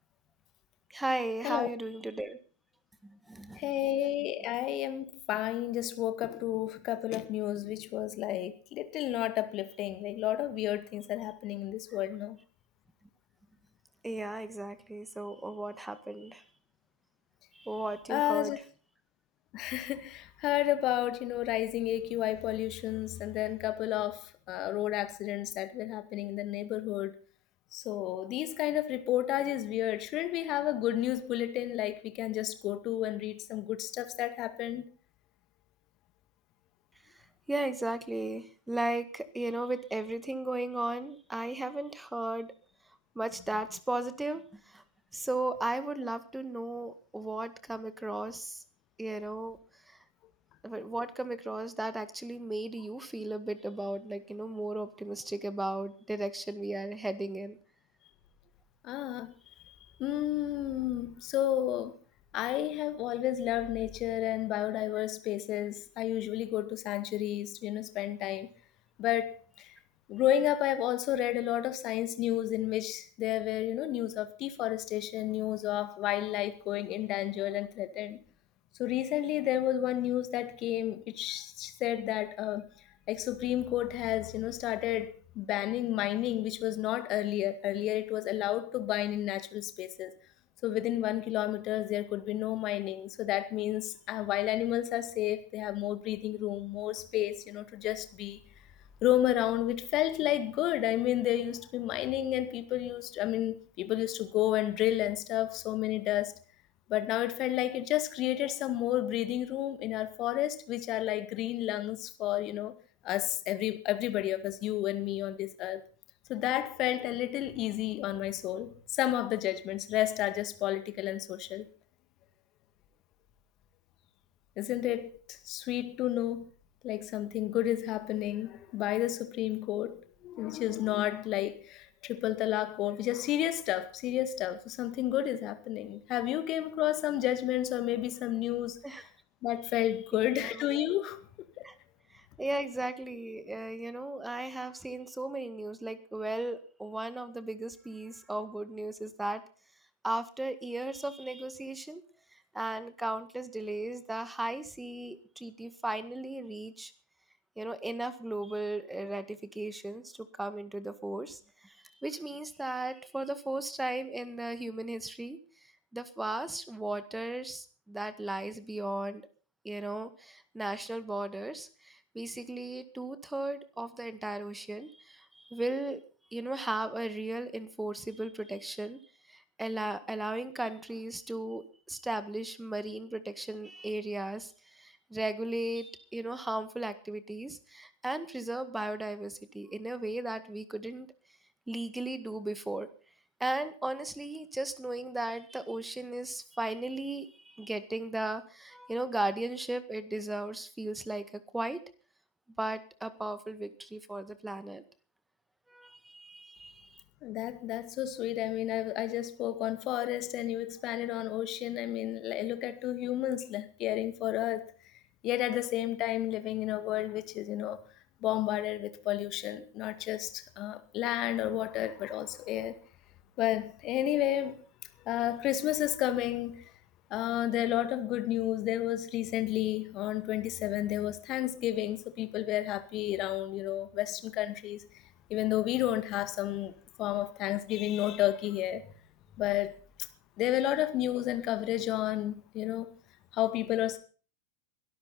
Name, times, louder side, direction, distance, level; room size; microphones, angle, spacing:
voice 1, 0.9-2.4 3.0-3.7 14.0-16.4 17.6-18.5 37.5-42.5 43.2-44.8 45.1-48.6 49.0-49.6 50.6-57.6 138.8-139.0 140.1-140.5 141.6-141.8 142.1-149.4 150.0-152.0 152.5-156.9 157.6-160.1 160.4-161.7 162.0-165.4 165.9-169.2 169.6-176.0 176.3-179.0 179.3-184.5 184.8-191.1 191.7-192.9 193.4-201.3 201.5-201.8 202.6-204.8 205.7-207.0, right 2 dB, 5° right, 1.9 m, -36 dB
voice 2, 3.6-12.4 18.1-18.6 19.5-27.1 27.7-34.8 58.8-59.3 59.7-59.8 60.0-61.9 62.3-68.5 69.0-69.8 70.1-78.2 78.8-82.7 83.1-90.1 90.6-98.4 99.0-106.4 106.9-112.7 113.0-115.8 116.3-121.7 124.6-126.5 126.8-138.8 139.4-141.2 141.6-141.7 207.2-214.7 215.2-217.8 218.2-222.7 223.4-224.6 225.0-226.6 227.1-235.0 235.3-236.7 237.0-238.8 239.4-239.8 240.4-242.9 243.3-244.0, left 13 dB, 35° left, 2.0 m, -31 dB
23.0 x 12.5 x 4.2 m
figure-of-eight pair, 90°, 0 cm